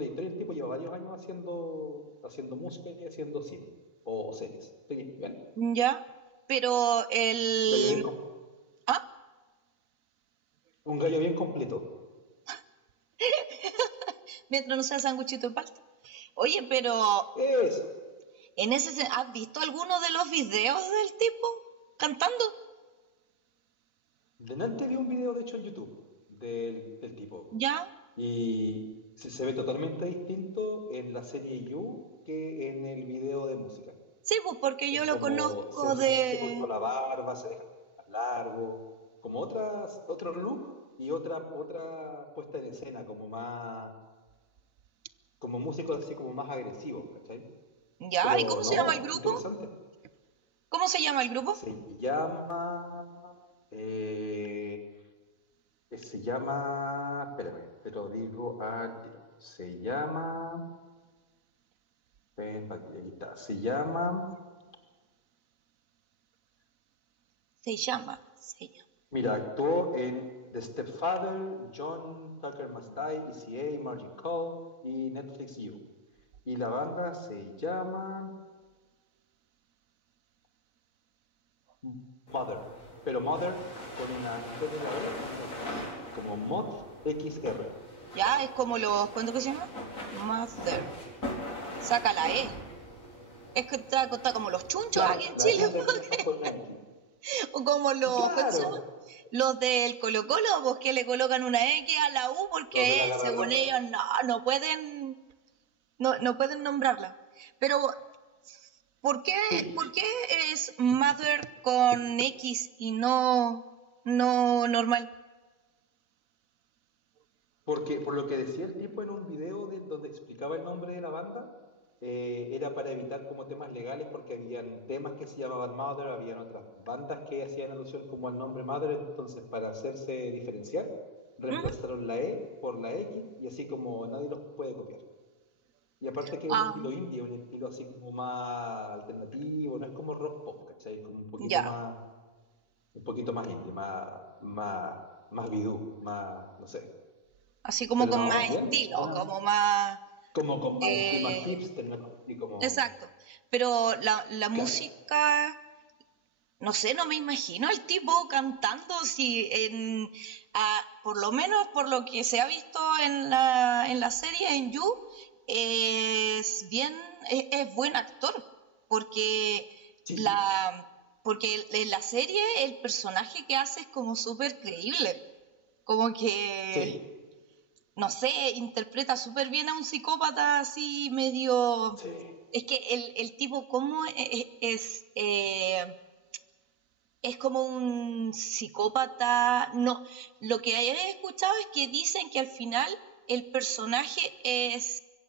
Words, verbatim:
treinta y tipo lleva varios años haciendo, haciendo música y haciendo cine o series. Sí, bien. Ya, pero el... ¿Ah? Un gallo bien completo. Mientras no sea sanguchito de palta. Oye, pero... Eso. En ese, ¿has visto alguno de los videos del tipo cantando? Delante vi un video, de hecho, en YouTube del, del tipo. ¿Ya? Y se, se ve totalmente distinto en la serie You que en el video de música. Sí, pues porque yo es lo conozco se, de... Se cortó la barba, se deja largo, como otras, otro look y otra, otra puesta en escena, como más... como músico así como más agresivo, ¿cachai? Ya, pero, ¿y cómo no, se llama el grupo? ¿Cómo se llama el grupo? Se llama... Eh, se llama... Espérame, te lo digo al tiro. Se llama... Aquí está. Se llama... Se llama... Se llama... Mira, actuó en The Stepfather, John Tucker Must Die, E C A, Margin Call y Netflix You. Y la banda se llama Mother, pero Mother con una R, como Mod X R. Ya, es como los... ¿Cuánto que se llama? Mother. Saca la E. Es que está, está como los chunchos ya, aquí en Chile. O como los... Claro. Los del Colo Colo, pues que le colocan una X a la U porque la según ellos no, no pueden... No, no pueden nombrarla. Pero, ¿por qué, ¿por qué es Mother con X y no, no normal? Porque, por lo que decía el tipo en un video de, donde explicaba el nombre de la banda, eh, era para evitar como temas legales, porque habían temas que se llamaban Mother, habían otras bandas que hacían alusión como al nombre Mother, entonces para hacerse diferenciar, reemplazaron ¿Mm? la E por la X, y así como nadie los puede copiar. Y aparte que es ah. un estilo indie, un estilo así como más alternativo, no es como rock pop, ¿cachai? Como un poquito yeah. más, un poquito más indie, más, más, más bidú, más, no sé. Así como Pero con no, más bien, estilo, ah, como más... Como con más, eh, más hipster, ¿no? Y como... Exacto. Pero la, la música... No sé, no me imagino el tipo cantando si en... A, por lo menos por lo que se ha visto en la, en la serie, en You... es bien, es, es buen actor, porque sí, la porque en la serie el personaje que hace es como súper creíble, como que sí. no sé, interpreta súper bien a un psicópata así medio, sí. es que el, el tipo como es, es, eh, es como un psicópata, no, lo que he escuchado es que dicen que al final el personaje es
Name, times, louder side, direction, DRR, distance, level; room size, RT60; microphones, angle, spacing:
voice 1, 0.0-3.7 4.1-4.6 4.9-5.4 7.7-8.1 10.9-11.8 17.4-17.9 24.4-25.9 26.3-27.5 28.2-28.8 29.2-32.0 32.3-33.8 35.1-36.1 36.4-37.6 38.1-38.8 39.2-40.6 41.0-43.9 45.4-47.4 48.2-49.6 51.6-53.3 53.7-54.8 55.9-60.7 62.4-64.3 69.1-74.5 74.8-75.8 76.5-78.3 81.8-82.0 82.3-82.7 83.0-83.6 84.0-85.8 86.1-87.7 94.9-96.8 98.0-98.7 102.7-103.7 109.5-109.6 117.7-121.5 122.0-130.9 131.4-135.0 136.0-140.5 140.8-141.9 142.9-145.0 145.3-146.8 148.0-149.2 150.3-152.0 152.3-152.7 154.5-154.8 170.1-170.2 176.7-176.9 182.0-182.3, left 2 dB, 40° left, 5 dB, 2.8 m, -34 dB
voice 2, 5.6-6.0 6.5-8.0 8.9-9.1 12.5-12.6 13.2-15.7 16.0-17.3 18.6-21.6 22.0-22.5 27.5-27.9 34.3-36.7 48.0-49.4 50.7-51.6 67.7-68.2 88.1-89.7 90.1-90.9 91.8-92.5 93.5-96.2 97.2-98.8 99.3-105.1 106.0-108.0 108.5-108.6 109.0-113.6 114.1-115.1 131.5-131.7 136.5-137.0 141.4-141.7 147.6-150.0 150.8-151.6 152.6-152.9 153.3-155.5 156.6-168.4 168.9-169.7 170.2-170.8 171.2-175.2 175.9-176.9 178.0-182.0 182.5-185.9 187.2-193.0 193.3-195.0, right 9 dB, 85° right, 16 dB, 1.3 m, -28 dB
sound 1, 82.3-95.0, left 1 dB, 80° left, 5.8 m, -41 dB
24.5 x 15.5 x 8.5 m, 1.4 s
omnidirectional pair, 1.4 m